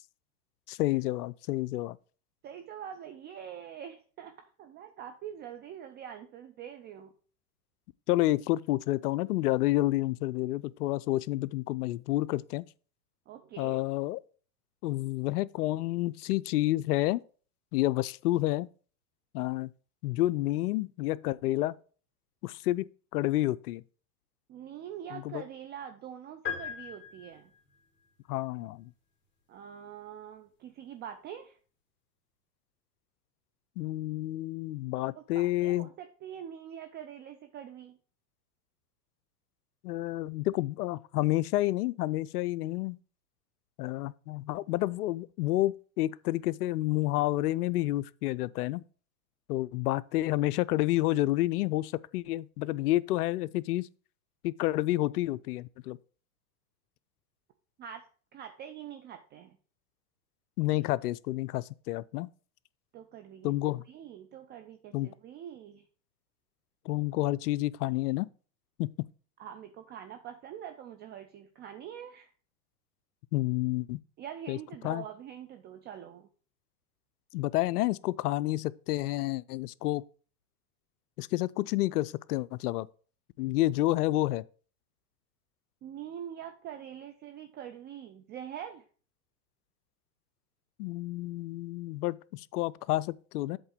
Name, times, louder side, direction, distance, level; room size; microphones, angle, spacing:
voice 1, 0.7-2.0 8.1-12.6 13.6-14.2 14.8-17.2 17.7-18.7 19.3-19.7 20.0-21.8 22.4-23.8 25.1-25.4 28.3-28.9 33.8-35.9 39.8-43.0 43.8-48.8 49.5-53.9 54.4-56.0 60.6-62.3 63.4-63.8 64.9-65.1 66.9-68.3 68.8-68.9 73.3-74.0 74.5-74.6 74.8-75.1 77.3-80.0 81.2-82.9 83.4-84.4 90.8-93.6, left 16 dB, 70° left, 0.5 m, -29 dB
voice 2, 2.4-7.1 13.3-13.8 24.5-27.5 29.5-31.6 35.2-38.0 57.8-59.6 62.9-63.5 63.9-65.9 69.4-72.3 74.2-76.3 85.8-88.8, right 9 dB, 20° right, 0.4 m, -44 dB
sound 1, 26.4-27.8, left 8 dB, 25° left, 2.1 m, -38 dB
7.9 x 3.7 x 6.5 m
hypercardioid pair, 110°, 49 cm